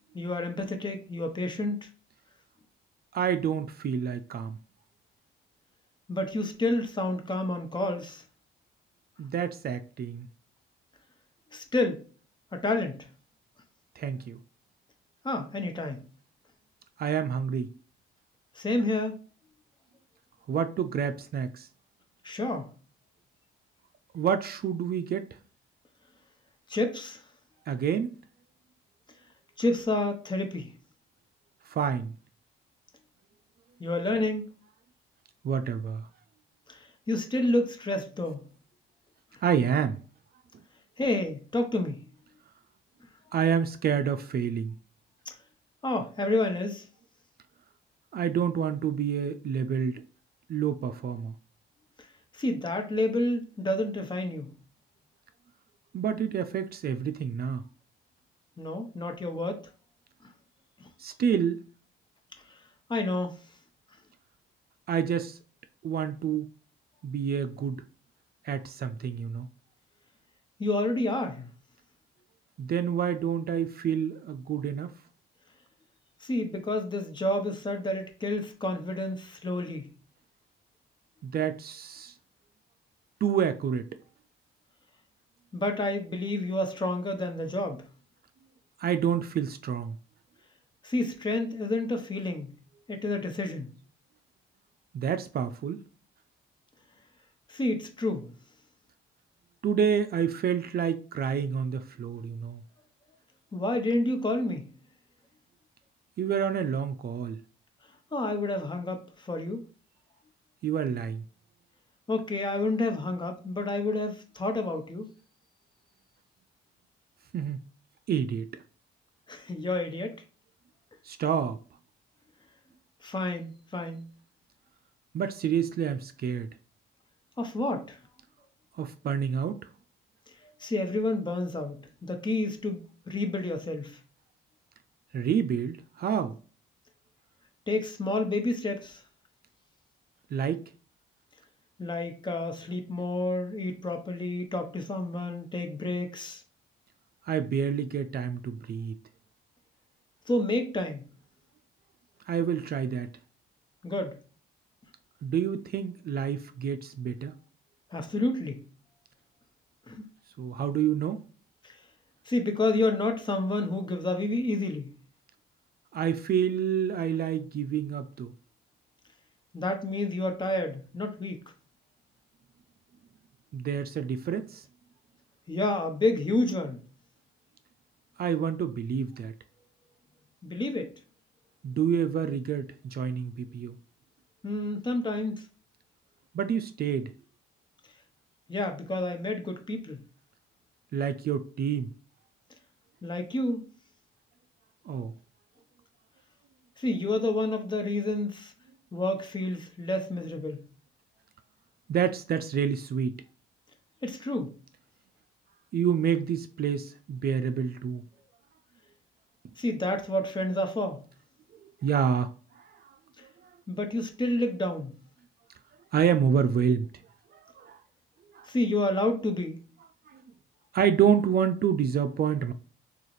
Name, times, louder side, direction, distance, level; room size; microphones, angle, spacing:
voice 1, 0.1-1.9 6.1-8.2 11.5-12.0 12.5-13.1 15.2-16.0 18.5-19.2 22.2-22.7 26.7-27.2 29.6-30.7 33.8-34.5 36.7-38.5 41.0-42.0 45.3-45.4 45.8-46.9 52.0-52.1 52.3-54.5 58.6-59.6 62.5-62.6 62.9-63.4 70.6-71.5 76.2-79.9 85.5-87.8 90.8-92.5 92.9-93.7 97.5-98.3 103.5-104.7 108.1-109.6 112.1-115.1 119.3-120.2 123.0-124.1 127.4-128.0 130.4-134.0 137.7-139.0 141.8-146.4 150.3-151.0 153.8-154.2 157.9-158.6 159.9-160.0 161.6-161.8 162.3-164.9 169.5-171.4 175.5-176.8 180.4-180.9 184.4-185.4 188.5-190.0 193.0-193.7 196.8-198.5 198.9-200.6 204.0-204.5 209.6-211.0 213.7-214.9 218.4-219.6, left 2 dB, 25° left, 1.0 m, -29 dB
voice 2, 3.1-4.6 9.2-10.3 14.0-14.4 17.0-17.7 20.5-21.7 24.1-25.4 27.7-28.1 31.7-32.1 35.4-36.1 39.4-40.0 43.3-44.7 48.1-50.0 50.5-51.3 55.9-57.6 61.0-61.6 64.9-65.4 65.8-66.5 67.0-67.8 68.4-69.5 72.6-74.9 81.2-82.1 83.2-83.9 88.8-90.0 94.9-95.8 99.6-102.6 106.2-107.4 110.6-111.2 117.3-117.6 118.1-118.5 121.1-121.6 125.1-126.5 128.8-129.6 135.1-136.3 140.3-140.6 147.3-149.0 152.3-153.1 155.2-157.3 160.4-161.2 165.9-168.3 173.5-174.6 178.2-179.3 181.6-183.7 186.3-187.1 190.9-191.9 194.9-195.1 201.9-203.1 205.7-208.0 211.8-212.7 215.9-216.9 217.6-217.8 218.3-218.5 220.1-220.2 220.7-222.5, right 8 dB, 50° right, 0.4 m, -28 dB
6.6 x 2.4 x 3.2 m
cardioid pair, 90°, 20 cm